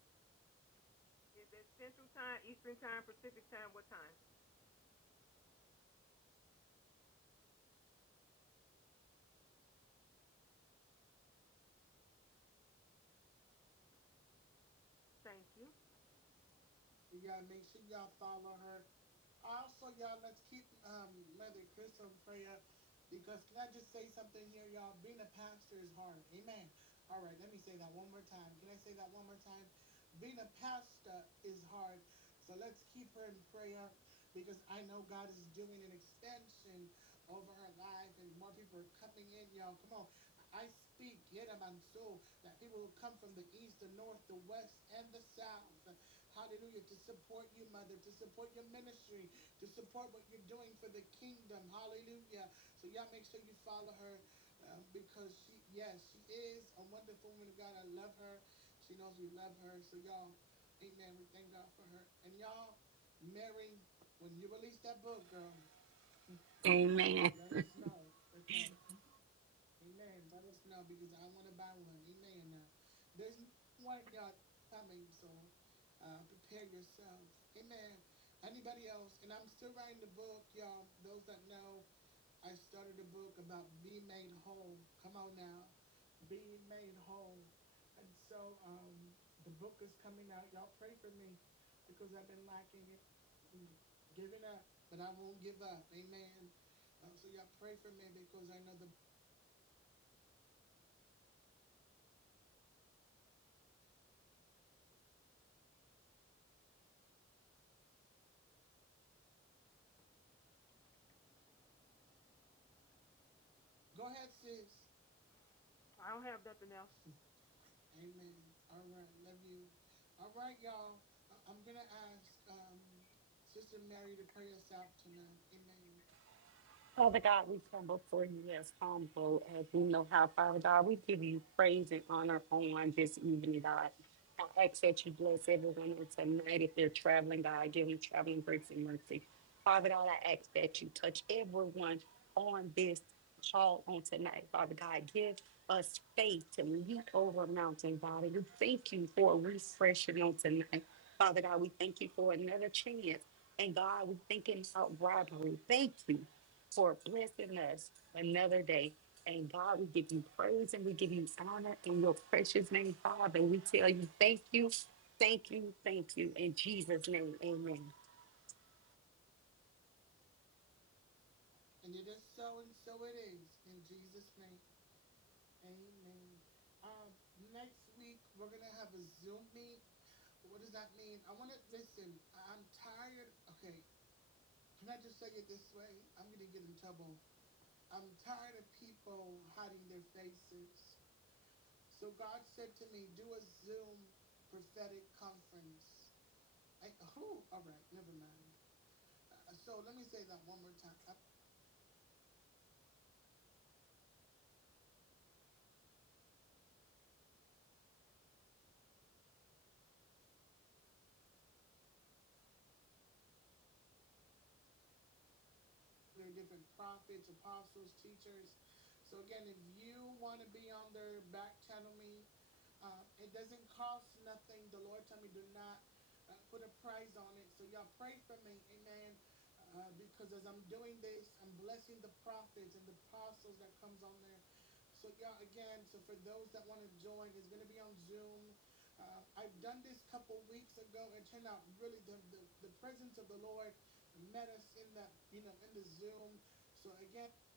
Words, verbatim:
Is that Central Time, Eastern Time, Pacific Time? What time? Thank you. You gotta make sure y'all follow her. Also, y'all, let's keep um, Mother Crystal in prayer, because can I just say something here, y'all? Being a pastor is hard. Amen. All right, let me say that one more time. Can I say that one more time? Being a pastor is hard. So let's keep her in prayer, because I know God is doing an expansion over her life, and more people are coming in, y'all. Come on. I speak, Yeramanso, that people will come from the east, the north, the west, and the south. Hallelujah, to support you, Mother, to support your ministry, to support what you're doing for the kingdom. Hallelujah. So y'all make sure you follow her, uh, because she, yes, she is a wonderful woman of God. I love her. She knows we love her. So y'all, amen, we thank God for her. And y'all, Mary, when you release that book, girl, amen. Let us know. Okay? Amen. Let us know, because I want to buy one. Amen. Now, there's one, y'all, coming, so Uh, prepare yourself. Amen. Anybody else? And I'm still writing the book, y'all. Those that know, I started a book about being made whole. Come on now. Being made whole. And so um, the book is coming out. Y'all pray for me, because I've been lacking it. Giving up, but I won't give up. Amen. Uh, so y'all pray for me, because I know the Go ahead, sis. I don't have nothing else. Amen. All right. Love you. All right, y'all. I'm going to ask um, Sister Mary to pray us out tonight. Amen. Father God, we come before you as humble as we know how, Father God. We give you praise and honor on this evening, God. I ask that you bless everyone on tonight. If they're traveling, God, give them traveling grace and mercy. Father God, I ask that you touch everyone on this call on tonight. Father God, give us faith to leap over a mountain, God. And we thank you for a refreshing on tonight. Father God, we thank you for another chance. And God, we're thinking about robbery. Thank you for blessing us another day. And God, we give you praise and we give you honor in your precious name, Father. And we tell you thank you, thank you, thank you. In Jesus' name, amen. And it is so, and so it is. In Jesus' name, amen. Um, next week, we're going to have a Zoom meet. What does that mean? I want to, listen, I'm tired. Okay, can I just say it this way? I'm going to get in trouble. I'm tired of people hiding their faces. So God said to me, do a Zoom prophetic conference. I, oh, all right, never mind. Uh, so let me say that one more time. I, there are different prophets, apostles, teachers. So again, if you want to be on there, back channel me. Uh, it doesn't cost nothing. The Lord told me do not uh, put a price on it. So y'all pray for me, amen. Uh, because as I'm doing this, I'm blessing the prophets and the apostles that comes on there. So y'all, again, so for those that want to join, it's going to be on Zoom. Uh, I've done this a couple weeks ago. It turned out really the, the, the presence of the Lord met us in that, you know, in the Zoom. So again,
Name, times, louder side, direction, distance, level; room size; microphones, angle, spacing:
voice 1, 1.3-4.2 15.2-15.8 110.8-114.0 115.3-117.1 117.6-117.7 137.7-137.8 139.2-139.3, left 2 dB, 15° left, 0.5 m, -56 dB
voice 2, 17.1-18.8 19.4-63.9 64.2-65.7 66.3-66.7 67.3-69.1 69.8-73.5 73.8-74.3 74.7-93.0 93.4-93.8 94.1-94.6 94.9-98.9 113.9-114.9 116.9-117.2 117.5-123.1 123.5-126.0 171.5-174.6 175.6-183.9 184.8-191.0 191.3-194.1 194.5-196.5 196.8-198.6 198.9-201.1 216.1-247.3, right 3 dB, 30° right, 1.7 m, -57 dB
voice 3, 66.6-67.6 68.5-68.7 127.0-133.9 134.4-139.2 139.7-142.0 142.4-143.0 143.4-145.4 145.7-145.9 146.2-150.8 151.2-153.2 153.6-156.3 156.7-157.9 158.1-158.9 159.3-164.9 165.2-167.9, right 7 dB, 75° right, 0.3 m, -36 dB
8.5 x 5.9 x 2.3 m
head